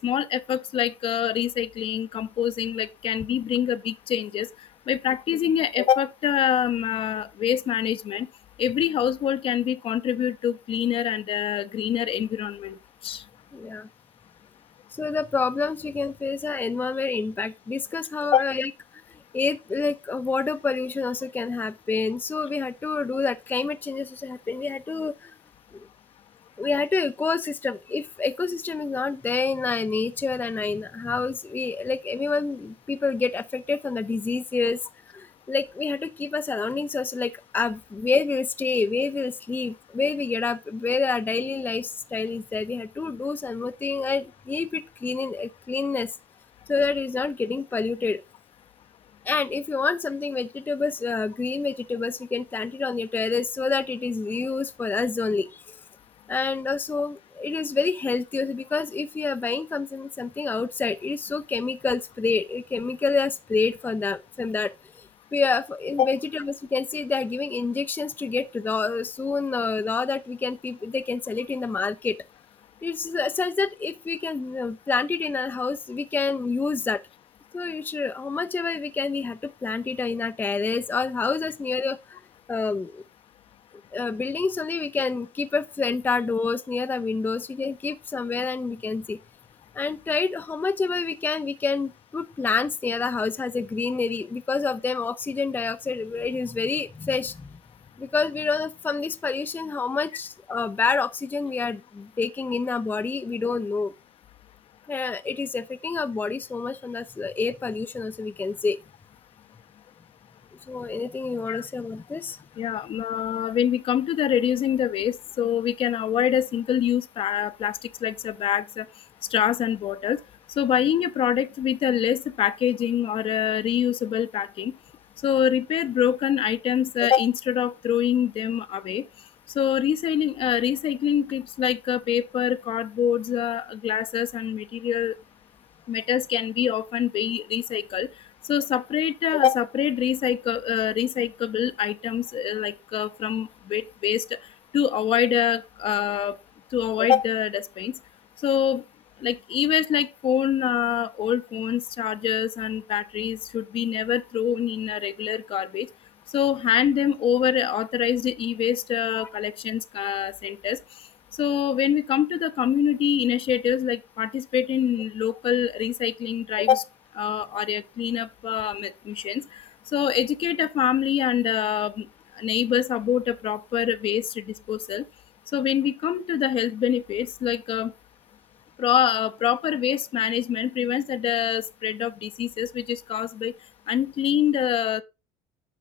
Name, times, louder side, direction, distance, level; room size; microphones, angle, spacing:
voice 1, 0.0-4.5 4.9-8.3 8.6-12.8 13.0-13.2 18.3-18.4 66.0-66.1 111.5-111.6 112.6-118.9 119.3-120.2 120.6-124.7 125.2-129.0 129.6-135.1 135.9-138.1 138.5-144.2 144.7-146.3 146.7-147.9 148.4-148.8 149.2-155.9 156.3-160.8 161.4-166.8 167.1-169.6 169.9-172.1 172.4-175.0 175.5-177.9 178.8-183.5 183.9-185.0, left 10 dB, 45° left, 0.7 m, -25 dB
voice 2, 13.5-13.9 14.9-18.7 19.3-25.3 26.6-34.8 35.1-46.1 46.7-48.2 49.2-55.8 56.3-65.0 65.3-72.2 72.8-77.0 77.5-82.2 82.5-83.0 83.9-89.2 89.7-97.4 98.0-103.9 104.9-108.8 110.7-112.4 159.2-159.3, left 4 dB, 15° left, 0.5 m, -27 dB
10.0 x 6.1 x 2.6 m
supercardioid pair, 105°, 13 cm